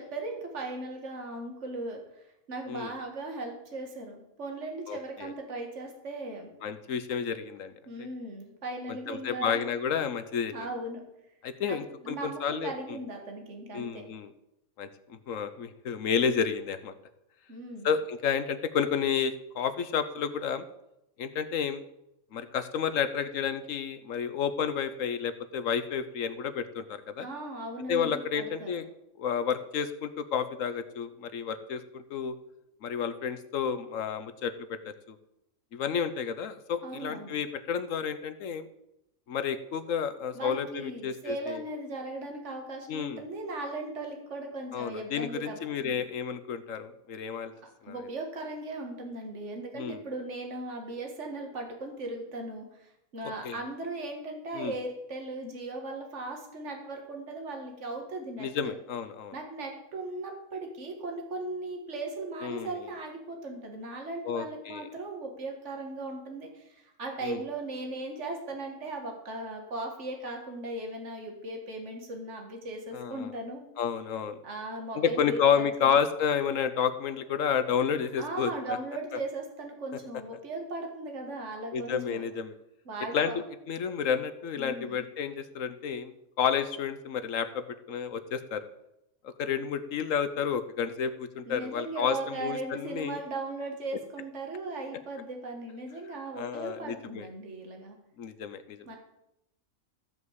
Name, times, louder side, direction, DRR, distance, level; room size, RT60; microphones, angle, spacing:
voice 1, 0.0-2.0 2.5-6.5 7.9-9.6 10.5-11.0 11.7-14.0 17.5-17.9 27.2-28.8 36.8-37.4 40.3-45.6 45.8-46.0 47.9-58.7 59.3-73.6 74.4-76.0 78.2-82.3 82.9-83.5 83.9-84.0 84.6-85.0 91.5-98.0 98.9-99.0, right 2 dB, 55° right, 2 dB, 2.2 m, -38 dB
voice 2, 4.9-5.3 6.6-7.7 8.0-8.1 9.1-10.7 11.4-12.7 13.7-14.3 14.8-16.9 17.8-20.6 21.2-21.8 22.3-27.3 27.9-28.8 29.2-32.4 32.8-35.2 35.7-38.7 39.3-41.6 42.9-43.2 44.7-47.5 47.8-48.0 49.7-50.0 53.4-53.6 54.5-54.7 58.4-59.3 62.4-62.7 64.2-64.9 67.2-67.4 72.9-73.3 73.8-74.4 74.9-78.8 79.1-79.2 81.7-82.5 83.1-83.3 83.7-88.6 89.2-93.2 96.4-97.3 98.2-99.0, left 7 dB, 70° left, 11 dB, 1.3 m, -31 dB
14.0 x 5.3 x 8.1 m, 0.85 s
omnidirectional pair, 1.4 m